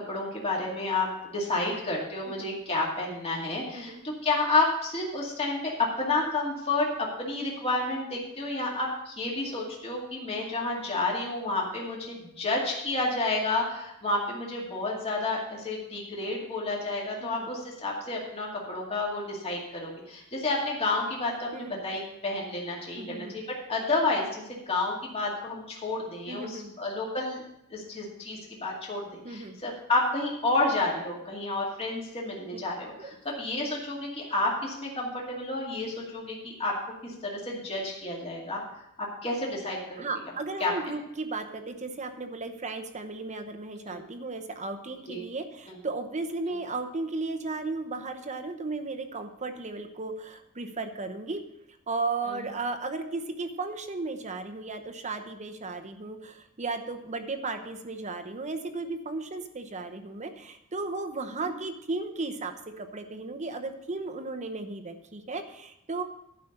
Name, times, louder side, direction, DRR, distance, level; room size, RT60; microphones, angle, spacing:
voice 1, 0.0-24.2 24.7-27.4 27.7-36.7 37.0-38.6 39.2-40.1 40.6-40.7 43.9-44.0 45.1-45.2 45.7-45.8 46.5-46.6 52.3-52.4, left 2 dB, 30° left, -3 dB, 2.2 m, -30 dB
voice 2, 3.7-4.0 17.2-17.5 21.5-21.8 23.0-23.4 26.3-26.7 29.2-29.6 32.5-32.6 33.0-33.1 40.0-51.4 51.9-66.0, right 3 dB, 35° right, 7 dB, 0.9 m, -35 dB
11.5 x 5.7 x 6.6 m, 0.81 s
head